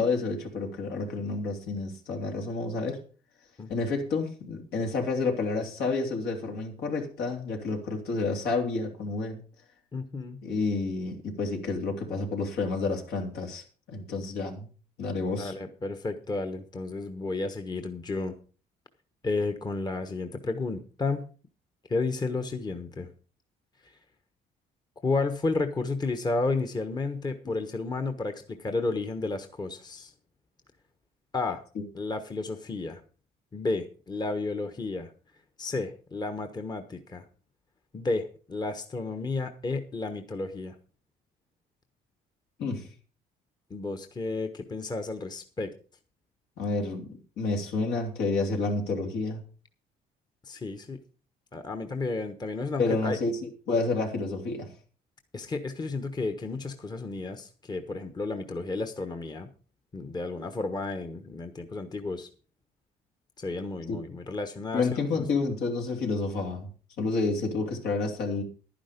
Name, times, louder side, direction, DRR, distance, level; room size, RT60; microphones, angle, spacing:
voice 1, 0.0-3.0 3.7-9.4 10.4-14.7 15.0-15.5 27.4-27.5 42.6-42.9 46.6-49.4 52.8-54.7 63.9-64.0 64.7-66.7 67.0-68.4, left 3 dB, 75° left, 2 dB, 3.4 m, -29 dB
voice 2, 9.9-10.4 15.4-18.4 19.2-21.3 21.9-23.1 23.8-24.0 25.0-30.1 31.3-31.6 31.9-33.0 33.5-35.1 35.6-37.2 37.9-40.7 43.7-45.7 50.4-51.0 51.5-53.2 55.3-59.5 59.9-62.3 63.4-64.9 65.1-65.2, left 3 dB, 25° left, 7 dB, 1.2 m, -32 dB
11.0 x 10.5 x 5.2 m, 0.38 s
cardioid pair, 110°, 17 cm